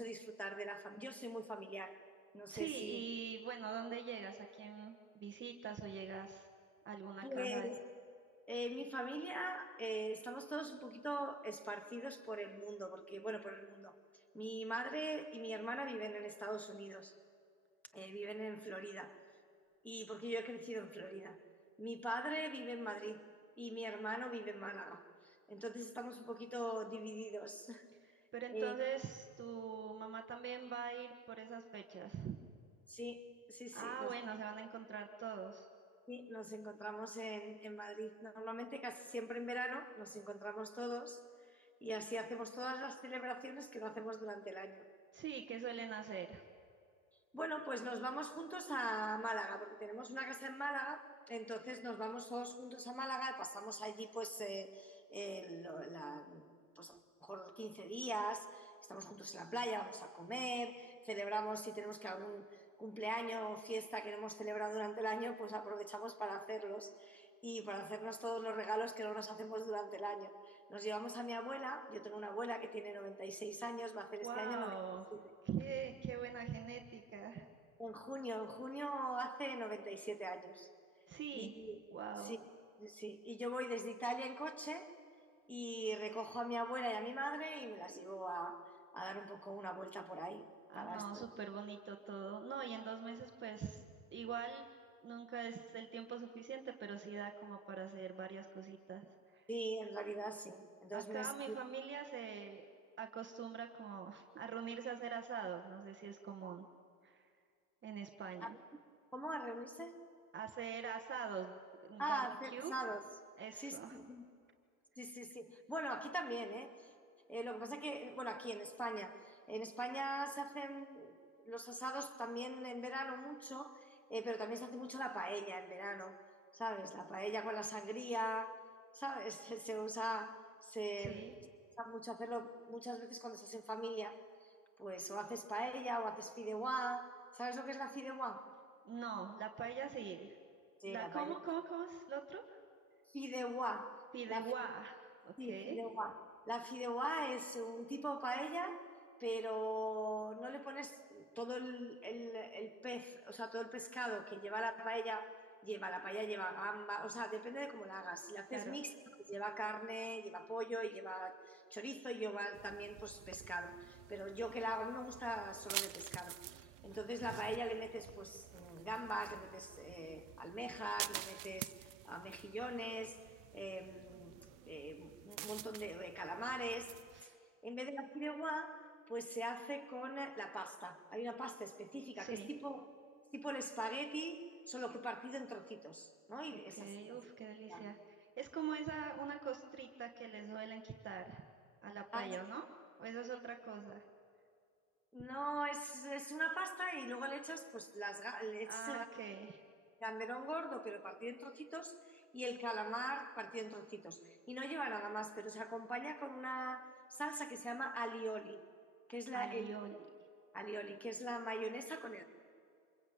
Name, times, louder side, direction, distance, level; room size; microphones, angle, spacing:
voice 1, 0.0-2.0 2.3-3.0 7.2-7.8 8.5-13.9 14.3-17.2 17.9-19.2 19.8-21.4 21.8-23.2 23.6-27.9 28.5-28.7 32.9-34.4 36.1-41.2 41.5-44.9 47.3-56.5 56.8-75.2 77.8-80.7 81.3-81.8 82.2-82.5 82.8-84.9 85.5-90.5 90.8-91.3 99.5-101.6 108.4-108.5 109.1-110.0 112.0-113.1 113.6-114.3 115.0-116.9 117.3-126.2 126.5-128.6 128.9-131.3 131.8-134.5 134.8-138.5 140.8-141.5 143.1-144.5 145.4-148.9 149.2-155.3 155.6-158.9 159.3-173.2 173.5-174.4 174.7-177.3 177.6-182.9 183.3-187.2 187.7-187.9 192.1-192.4 195.1-199.1 200.0-208.6 209.1-209.7 210.5-212.2, right 1 dB, 5° left, 2.1 m, -43 dB
voice 2, 2.5-4.9 5.2-6.5 6.8-7.7 28.3-32.3 33.7-35.7 45.1-46.4 74.2-75.1 75.4-77.5 81.1-81.5 81.9-82.4 90.7-93.8 94.1-94.7 95.0-99.4 100.9-102.6 103.0-106.6 107.0-107.2 107.8-108.6 110.3-112.2 112.5-112.7 113.4-114.0 131.0-131.3 138.8-140.4 140.8-142.6 144.1-145.8 158.5-158.8 177.1-177.3 182.2-182.5 186.5-191.4 191.8-192.6 193.0-194.0 198.7-199.6 209.3-210.0, right 7 dB, 25° right, 1.5 m, -44 dB
sound 1, 162.5-177.2, right 23 dB, 45° right, 0.6 m, -50 dB
26.5 x 21.5 x 8.9 m
supercardioid pair, 115°, 43 cm